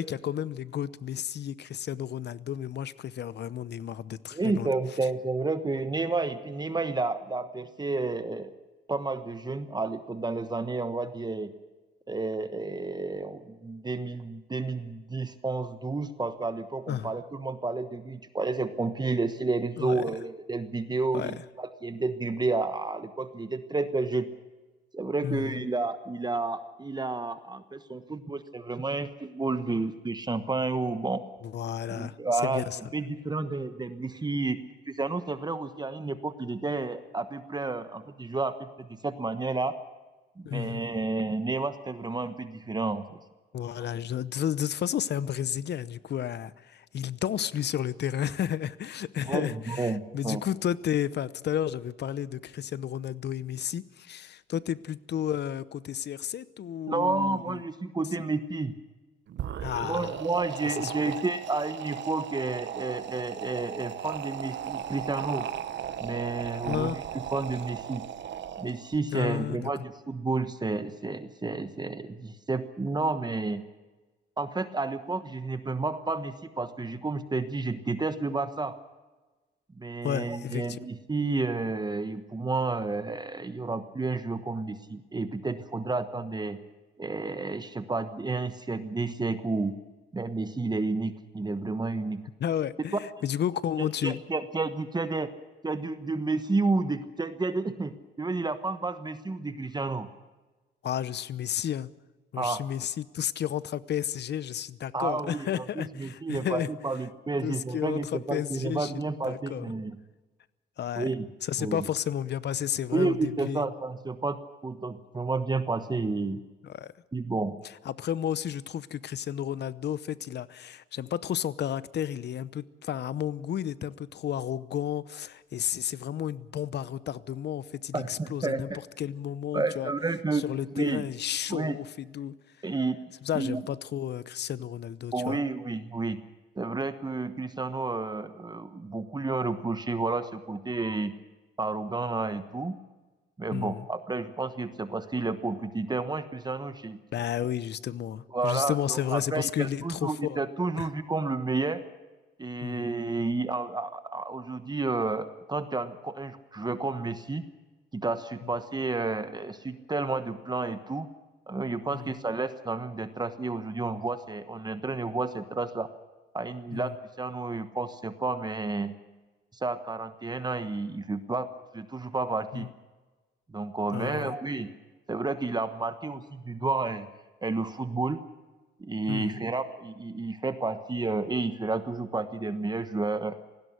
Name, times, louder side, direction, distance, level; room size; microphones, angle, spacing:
voice 1, 0.0-4.7 16.9-17.1 19.8-20.0 21.1-21.3 25.2-25.6 31.4-32.8 40.4-40.9 43.5-57.6 59.6-60.2 60.6-60.9 66.7-67.0 69.1-69.7 80.0-80.8 92.4-94.2 100.8-101.9 102.3-106.7 107.4-108.9 109.2-109.7 110.8-111.1 111.4-113.6 116.6-116.9 117.8-128.7 129.0-129.9 130.3-132.3 133.2-135.4 143.5-143.8 147.1-150.4 150.8-150.9 152.6-152.9 161.9-162.1 166.7-166.9 172.5-172.7 173.9-174.4 179.1-179.4, left 10 dB, 60° left, 0.8 m, -32 dB
voice 2, 4.3-8.5 8.9-11.5 12.1-24.3 24.9-31.2 31.9-32.6 32.9-39.7 40.4-43.2 49.3-50.4 56.9-58.7 59.8-65.5 66.0-67.0 67.3-68.1 68.6-73.7 74.4-78.8 79.8-86.6 87.0-89.7 90.1-92.3 93.8-95.3 95.6-100.1 102.4-102.6 104.9-110.0 111.0-111.3 111.6-111.9 112.9-116.4 117.1-117.6 127.9-128.8 129.5-131.0 131.5-131.8 132.6-133.0 133.3-133.6 135.1-136.2 136.6-141.1 141.6-142.7 143.4-147.0 148.3-151.8 152.4-157.4 157.9-161.1 161.5-165.9 166.3-169.0 169.5-172.7 173.5-174.7 175.1-177.1 177.4-178.2 178.8-183.4, right 3 dB, 20° right, 1.2 m, -31 dB
sound 1, 59.3-69.0, right 10 dB, 65° right, 1.2 m, -36 dB
19.0 x 16.0 x 9.6 m
cardioid pair, 90°, 20 cm